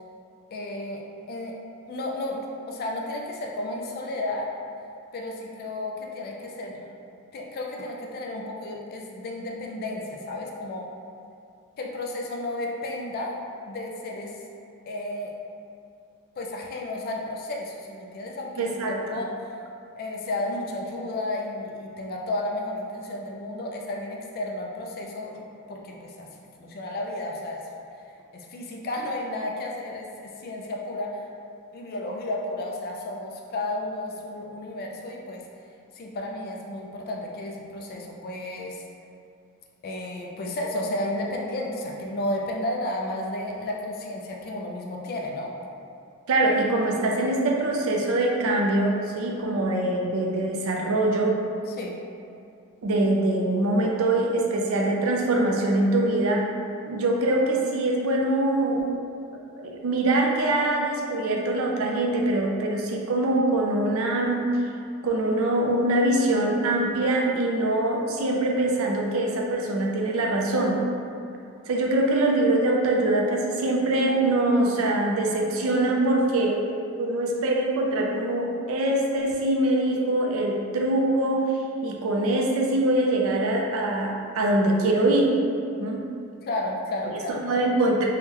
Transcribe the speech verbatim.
Eh, eh, no, no, o sea, no tiene que ser como en soledad, pero sí creo que tiene que ser, te- creo que tiene que tener un poco de, es de independencia, ¿sabes? Como que el proceso no dependa de seres eh, pues ajenos al proceso, ¿sí me entiendes? Aunque de Exacto. pronto eh, sea de mucha ayuda y, y tenga toda la mejor intención del mundo, es alguien externo al proceso y porque pues así funciona la vida, o sea, es, es física, no hay nada que hacer, es, es ciencia pura y biología pura, o sea, somos cada uno es un universo y pues sí, para mí es muy importante que ese proceso pues eh, pues eso, sea independiente, o sea, que no dependa de nada más de la conciencia que uno mismo tiene, ¿no? Claro, y como estás en este proceso de cambio, ¿sí? Como de, de- de desarrollo, Sí, de, de un momento especial de transformación en tu vida, yo creo que sí es bueno mirar qué ha descubierto la otra gente, pero, pero sí como con una, con uno, una visión amplia y no siempre pensando que esa persona tiene la razón. O sea, yo creo que los libros de autoayuda casi siempre nos ah, decepcionan porque uno espera encontrar como este sí me dijo el truco y con este sí voy a llegar a, a, a donde quiero ir. ¿M? claro, claro, Y eso claro, no claro. encontrar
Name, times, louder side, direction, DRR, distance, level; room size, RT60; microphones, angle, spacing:
voice 1, 0.5-1.5 1.9-4.5 5.1-6.9 7.3-10.9 11.8-13.4 13.7-14.4 14.9-15.3 16.4-19.6 19.9-26.3 26.6-27.6 28.3-31.2 31.7-35.4 35.9-38.8 39.8-45.5 51.7-51.9 86.4-87.6, left 1 dB, 45° left, 0 dB, 0.3 m, -32 dB
voice 2, 18.6-19.2 46.3-51.4 52.8-56.4 56.9-58.9 59.6-64.5 65.0-70.8 71.7-76.6 77.0-81.5 81.8-85.4 85.8-86.1 87.3-88.1, right 1 dB, 75° right, 0 dB, 0.4 m, -23 dB
3.5 x 2.1 x 2.9 m, 2.5 s
head